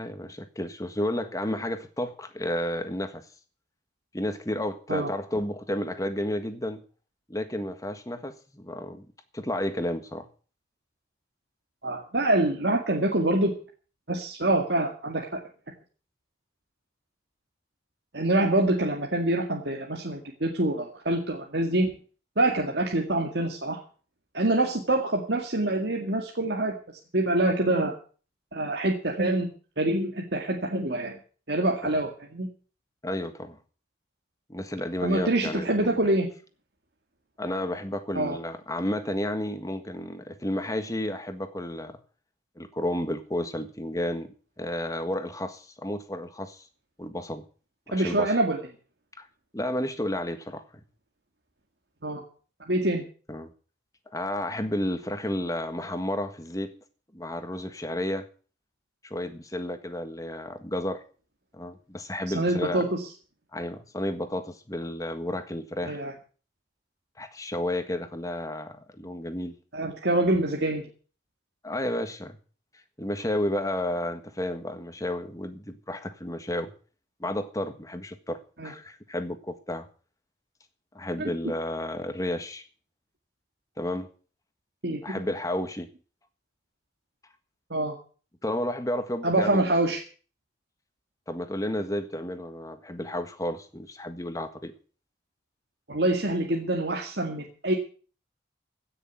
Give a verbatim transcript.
أيوه ما يشكلش، بس يقول لك أهم حاجة في الطبخ آه، النفس. في ناس كتير أوي ت- اه تعرف تطبخ وتعمل أكلات جميلة جدا، لكن ما فيهاش نفس ب- بتطلع أي كلام بصراحة. اه لا، الواحد كان بياكل برضه، بس اه فعلا عندك حق. لان الواحد برضه كان لما كان بيروح عند مثلا جدته او خالته او الناس دي، لا كان الاكل ليه طعم تاني الصراحه. لان نفس الطبخه بنفس المقادير بنفس كل حاجه، بس بيبقى لها كده آه، حته فاهم غريب، حته حته حلوه يعني، غريبه بحلاوه فاهمني. أيوه طبعا. الناس القديمة وما دي ما قلتليش انت بتعرف بتحب تاكل ايه؟ الأكلات. أنا بحب اه. أكل عامة يعني، ممكن في المحاشي أحب أكل الكرنب، الكوسة، البتنجان، آه، ورق الخس، أموت في ورق الخس والبصل، تحب محشي شويه البصل. عنب ولا ايه؟ لا ماليش تقول عليه بصراحة يعني. اه. طب ايه تاني؟ تمام. آه، أحب الفراخ المحمرة في الزيت مع الرز بشعرية، شوية بسلة كده اللي هي بجزر. تمام، بس أحب صينيه البسلة. بطاطس. أيوة صينية بطاطس بال- بوراك الفراخ ايوه. تحت الشواية كده، تاخد لها لون جميل. انت كده راجل مزاجنجي. اه يا باشا. المشاوي بقى، انت فاهم بقى، المشاوي ودي براحتك في المشاوي، ما عدا الطرب، ما بحبش الطرب. ايوه. بحب الكفتة، أحب ال- الريش. تمام. اكيد. أحب الحواوشي. اه. طالما الواحد بيعرف انا يطبخ بفهم يعني. الحواوشي. طب ما تقول لنا ازاي بتعمله، انا بحب الحواوشي خالص، مش حد يقول لي على طريقه. والله سهل جدا واحسن من اي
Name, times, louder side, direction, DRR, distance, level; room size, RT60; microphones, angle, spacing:
voice 1, 0.0-3.2 4.1-6.8 7.3-9.0 9.3-10.2 31.8-32.0 33.0-33.6 34.5-35.7 37.4-42.0 42.6-44.3 44.6-46.6 47.0-47.4 47.9-48.3 49.5-50.6 53.3-53.5 54.1-56.7 57.1-58.3 59.0-61.0 61.5-62.8 63.5-66.0 67.2-69.5 71.6-72.4 73.0-76.7 77.2-78.4 78.6-79.8 80.9-82.6 83.8-84.1 85.0-85.9 88.4-89.7 91.3-94.7, left 1 dB, 20° left, 9 dB, 1.6 m, -32 dB
voice 2, 11.8-13.5 14.1-15.2 18.1-21.9 22.4-23.8 24.3-26.7 27.1-27.9 28.5-29.5 29.8-31.2 31.5-32.5 35.0-36.3 38.1-38.4 47.9-48.6 52.0-52.2 52.7-53.0 62.3-63.0 65.8-66.1 69.7-70.8 78.6-78.7 81.2-81.3 84.8-85.2 87.7-88.0 89.2-90.0 95.9-97.7, right 1 dB, 65° right, 0 dB, 2.1 m, -25 dB
16.5 x 6.7 x 8.5 m, 0.40 s
head